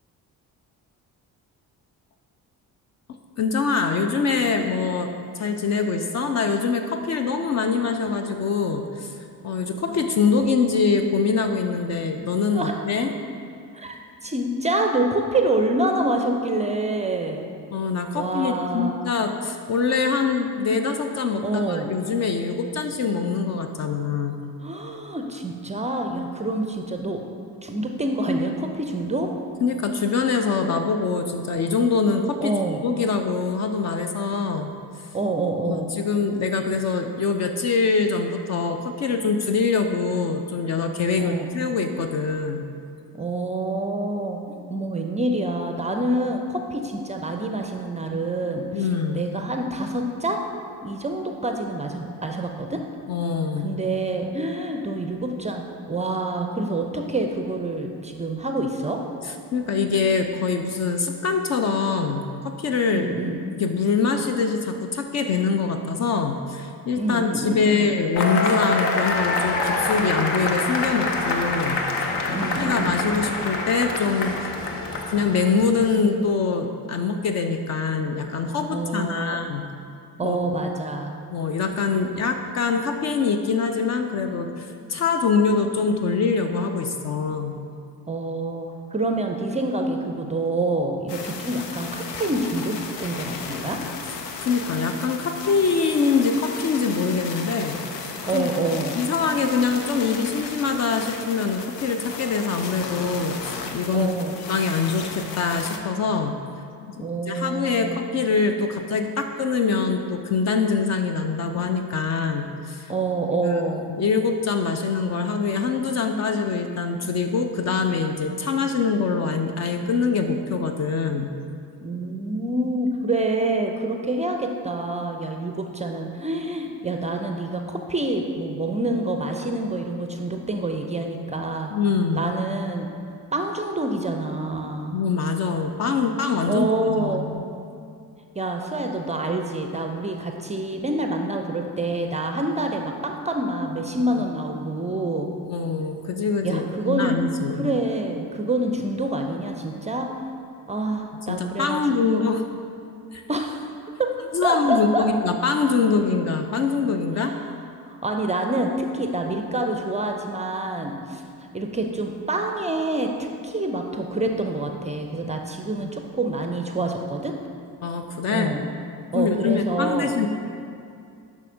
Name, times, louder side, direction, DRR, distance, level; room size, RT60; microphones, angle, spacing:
voice 1, 3.1-9.2 9.4-13.1 17.7-24.4 29.6-32.5 32.8-34.7 35.0-35.1 35.7-42.7 48.7-49.2 53.1-53.8 59.5-63.1 63.5-71.8 72.4-79.7 80.2-80.4 81.3-87.6 94.4-98.5 98.9-104.1 104.5-106.4 106.9-112.9 113.4-113.6 113.9-121.3 131.7-132.3 134.9-137.4 145.4-147.7 151.3-152.4 153.1-153.2 154.3-157.3 165.8-165.9 167.8-168.6 169.1-170.3, left 5 dB, 35° left, 6 dB, 0.5 m, -24 dB
voice 2, 13.7-17.5 18.1-19.0 21.4-21.9 24.6-27.2 27.6-29.3 32.4-32.8 35.1-35.9 41.2-41.5 43.1-48.9 49.1-50.4 50.8-52.8 53.6-59.0 62.9-63.4 67.0-67.9 72.3-73.0 78.7-79.4 80.2-81.1 88.1-93.8 98.2-99.0 103.9-104.4 107.0-108.0 112.9-113.9 121.8-131.7 132.1-132.9 133.3-135.0 136.5-137.3 138.3-145.3 146.4-147.2 147.5-150.1 150.7-152.2 153.3-153.7 154.0-154.1 154.4-155.1 157.1-157.5 157.8-161.2 161.5-167.4 168.3-168.7 169.1-170.1, right 2 dB, 15° right, 4 dB, 0.5 m, -27 dB
Cheering / Applause / Crowd, 68.2-75.4, left 3 dB, 55° left, 0.9 m, -26 dB
sound 1, 69.1-76.0, equal, 10° left, 1.0 m, -38 dB
sound 2, 91.1-105.8, left 5 dB, 80° left, 0.6 m, -35 dB
10.5 x 5.9 x 2.6 m, 2.4 s
figure-of-eight pair, 45°, 49 cm